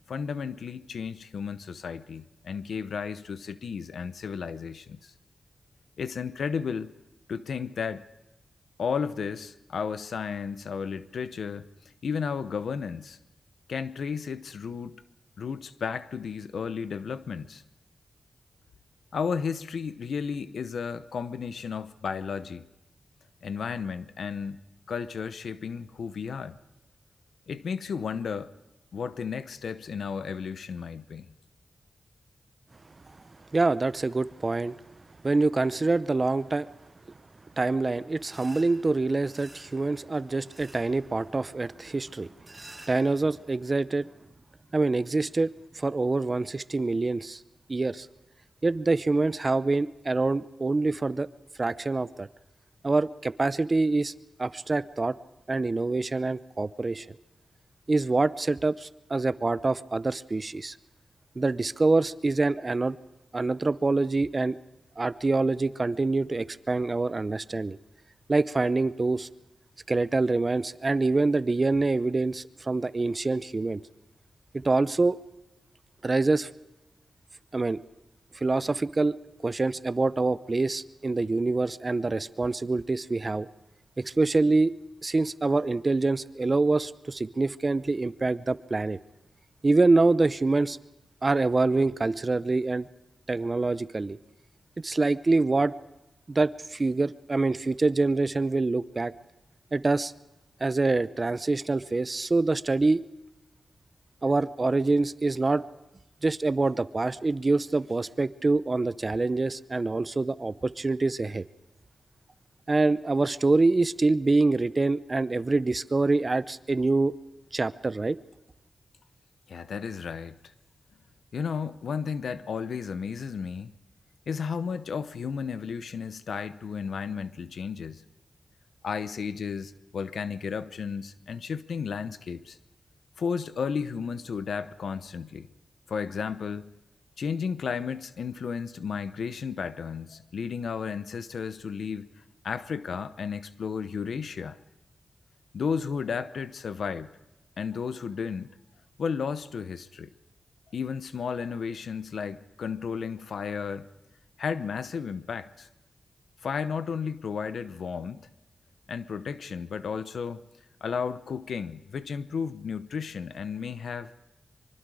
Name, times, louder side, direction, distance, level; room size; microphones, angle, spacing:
voice 1, 0.1-5.1 6.0-6.9 7.3-8.1 8.8-11.7 12.0-13.2 13.7-15.0 15.4-17.6 19.1-22.7 23.4-26.6 27.5-28.5 28.9-31.3 119.5-120.4 121.3-123.7 124.3-128.0 128.8-132.6 133.2-135.5 135.9-136.7 137.2-142.1 142.4-144.6 145.5-147.1 147.6-148.5 149.0-150.1 150.7-153.9 154.4-155.7 156.4-158.3 158.9-160.4 160.8-164.1, left 6 dB, 80° left, 0.8 m, -33 dB
voice 2, 33.5-34.8 35.2-36.7 37.6-42.3 42.9-44.1 44.7-47.4 47.7-48.1 48.6-51.3 51.6-52.3 52.8-54.1 54.4-55.2 55.5-57.1 57.9-60.8 61.4-63.0 63.3-64.6 65.0-67.8 68.3-69.3 69.9-73.8 74.5-75.2 76.0-76.5 77.5-77.8 78.4-79.2 79.4-83.5 84.0-84.7 85.0-89.0 89.6-90.8 91.2-92.9 93.3-94.2 94.8-95.7 96.3-99.1 99.7-100.1 100.6-103.0 104.2-105.7 106.2-111.4 112.7-117.1 117.5-118.2, right 3 dB, 35° right, 0.7 m, -25 dB
sound 1, 38.2-43.6, right 2 dB, 20° right, 2.6 m, -52 dB
25.0 x 24.0 x 4.9 m
cardioid pair, 70°, 0 cm